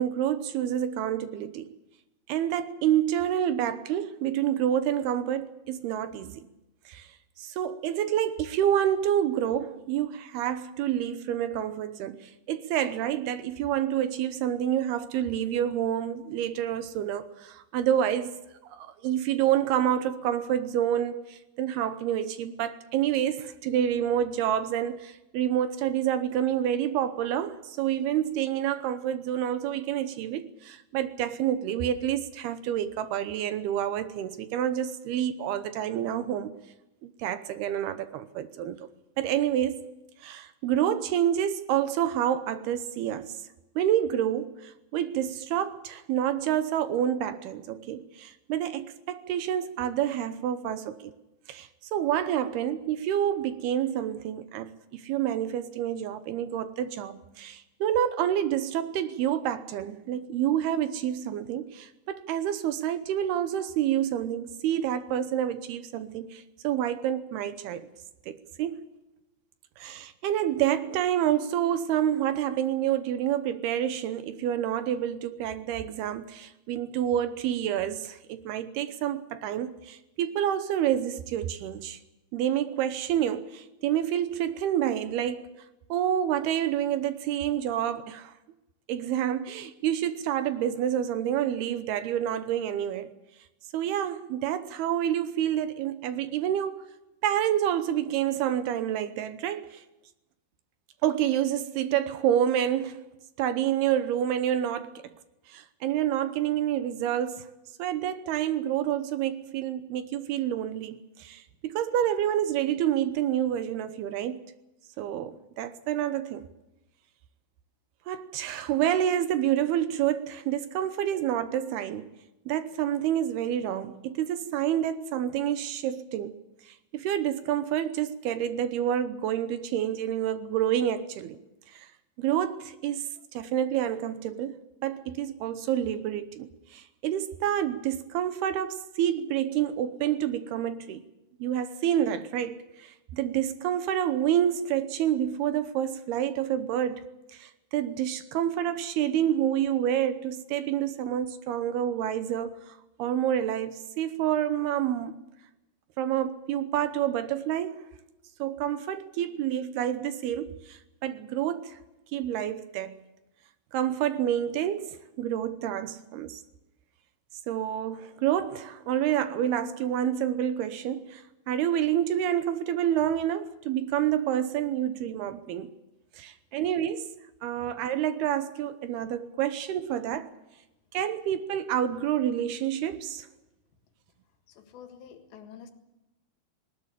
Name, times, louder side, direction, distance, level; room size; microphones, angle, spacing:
voice 1, 0.0-1.7 2.3-6.5 6.9-7.1 7.4-18.4 18.7-36.6 37.0-38.9 39.2-39.9 40.2-43.4 43.8-51.1 51.5-67.9 68.3-68.9 69.8-82.0 82.3-85.5 85.9-88.3 88.9-93.1 93.7-96.8 97.2-99.8 101.0-103.1 103.4-105.1 105.5-107.5 107.8-114.5 115.0-116.5 118.1-122.1 122.5-126.3 126.7-131.4 131.7-131.9 132.2-133.0 133.3-141.1 141.4-147.0 147.3-155.1 156.0-157.9 158.4-161.8 162.1-163.0 163.7-166.4 167.5-175.7 176.2-177.1 177.4-180.3 180.9-183.3, right 10 dB, 75° right, 2.7 m, -28 dB
voice 2, 184.5-185.7, left 8 dB, 85° left, 3.9 m, -48 dB
20.0 x 19.0 x 8.3 m
omnidirectional pair, 4.9 m